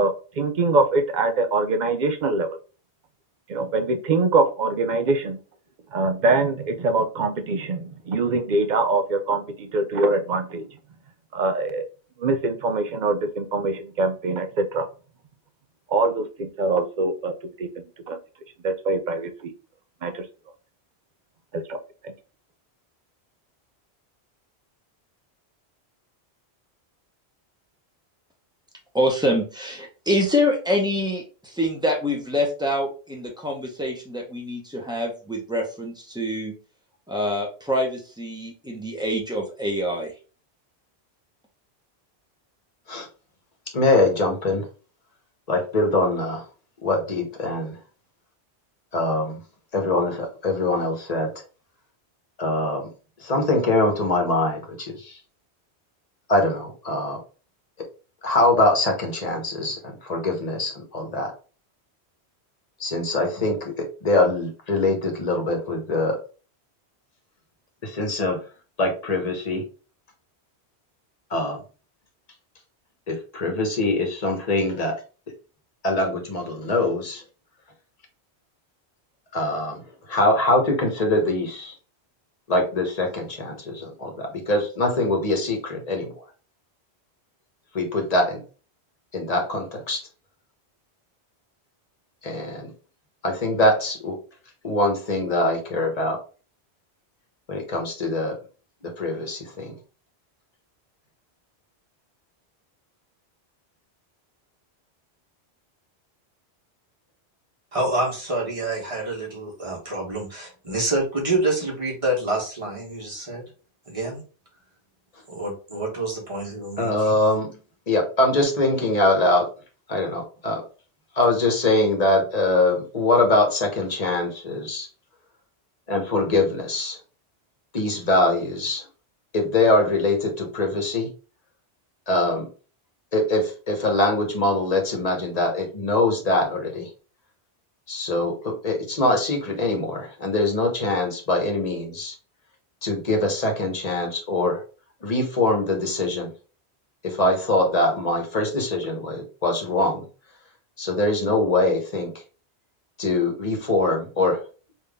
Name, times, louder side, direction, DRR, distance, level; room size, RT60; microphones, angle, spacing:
voice 1, 0.0-2.6 3.5-5.4 5.9-10.7 11.3-11.9 12.2-14.9 15.9-18.2 18.6-19.5 20.0-20.3 21.5-21.8 22.0-22.1, right 3 dB, 55° right, 7 dB, 0.6 m, -23 dB
voice 2, 28.9-36.5 37.1-40.1, left 1 dB, 5° right, 0 dB, 0.8 m, -25 dB
voice 3, 43.7-44.6 45.5-46.4 46.8-47.8 48.9-49.4 49.7-51.3 52.4-52.9 53.2-55.2 56.3-57.2 58.2-61.3 62.8-63.7 64.0-66.2 67.8-68.4 68.8-69.6 71.3-71.6 73.1-75.0 75.8-77.2 79.3-81.7 82.5-86.1 87.7-88.4 89.1-90.0 92.2-92.7 93.2-94.2 94.6-96.2 97.5-98.3 98.8-99.8 116.8-117.6 117.9-119.5 119.9-120.6 121.1-124.9 125.9-127.0 127.7-128.8 129.3-131.1 132.1-132.5 133.1-136.9 137.9-142.1 142.8-144.6 145.0-146.3 147.0-150.0 150.8-152.1 153.0-154.4, left 2 dB, 40° left, 3 dB, 1.0 m, -23 dB
voice 4, 107.7-113.4 113.9-114.2 115.3-117.2, right 2 dB, 30° right, -3 dB, 1.4 m, -27 dB
3.6 x 2.7 x 3.4 m, 0.36 s
omnidirectional pair, 1.1 m